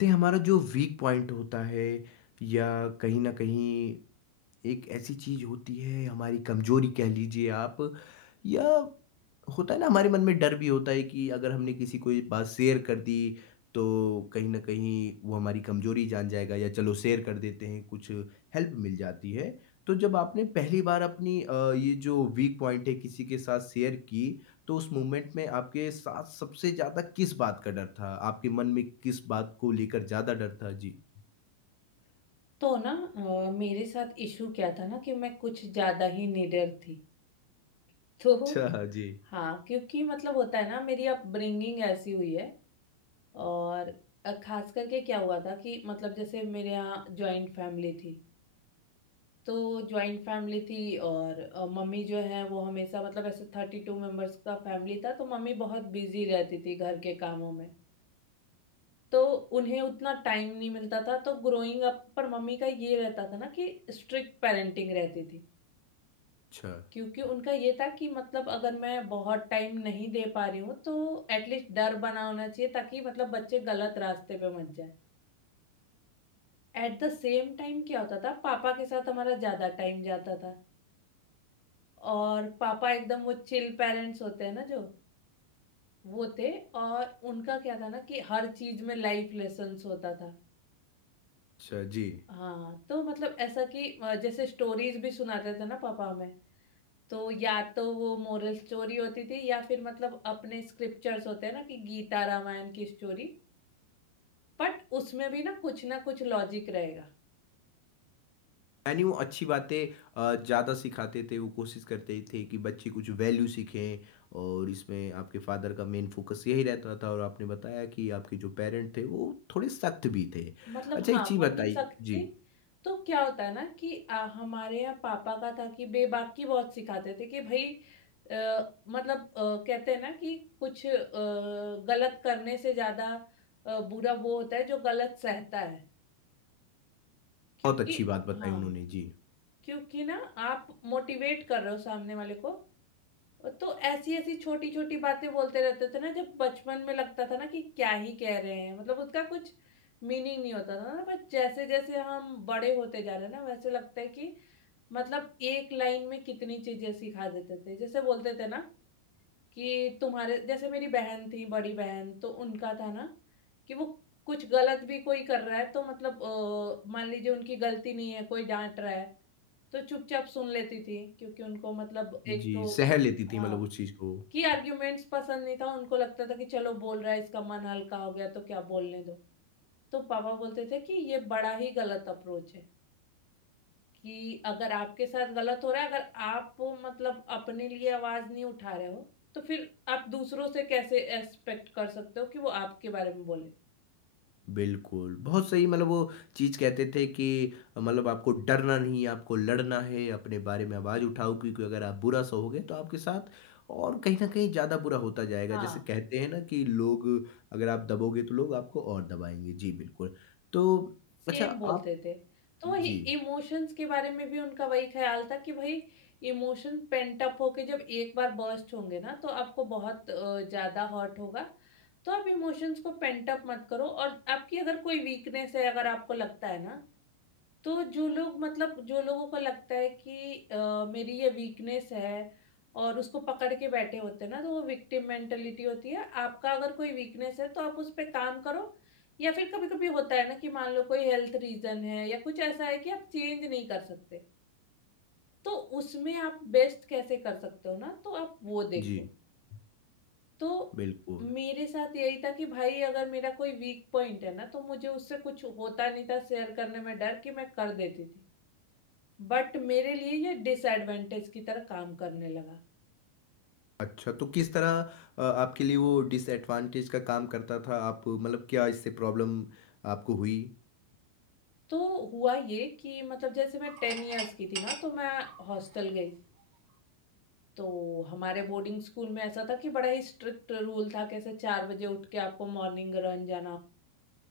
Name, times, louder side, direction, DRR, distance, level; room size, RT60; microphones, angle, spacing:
voice 1, 0.0-2.1 2.4-4.0 4.6-8.9 9.5-13.5 13.7-18.3 18.5-19.5 19.9-24.4 24.7-31.0 38.6-39.2 66.5-66.8 91.6-92.2 108.9-114.0 114.3-122.2 137.6-139.1 172.3-174.2 194.5-210.1 210.5-210.9 211.3-211.8 212.7-213.1 248.8-249.0 250.8-251.3 263.8-269.5 269.8-270.5, left 11 dB, 85° left, 9 dB, 3.1 m, -30 dB
voice 2, 32.6-37.0 38.2-38.5 39.3-42.5 43.3-43.9 44.2-48.2 49.5-57.7 59.1-65.4 66.9-74.9 76.7-80.5 82.0-84.9 86.0-90.3 92.3-96.3 97.1-103.3 104.6-107.1 120.7-121.8 122.1-122.2 122.8-128.0 128.3-133.2 133.7-135.8 137.6-138.0 138.3-138.7 139.7-140.6 140.8-142.6 143.6-149.4 150.0-154.3 154.9-158.6 159.6-163.1 163.7-163.9 164.3-169.1 169.7-172.8 173.4-173.6 174.3-179.2 179.9-182.6 184.0-189.0 189.3-193.5 205.5-205.8 211.3-212.2 212.6-221.5 222.0-226.8 227.6-232.2 232.7-233.1 233.4-238.7 239.2-243.8 244.1-244.2 245.4-249.1 250.4-250.6 251.2-258.1 259.2-262.6 271.7-276.1 277.6-283.6, left 6 dB, 55° left, 3 dB, 2.2 m, -33 dB
sound 1, 273.7-276.4, right 6 dB, 75° right, 1.5 m, -41 dB
13.5 x 5.2 x 3.9 m, 0.33 s
omnidirectional pair, 5.2 m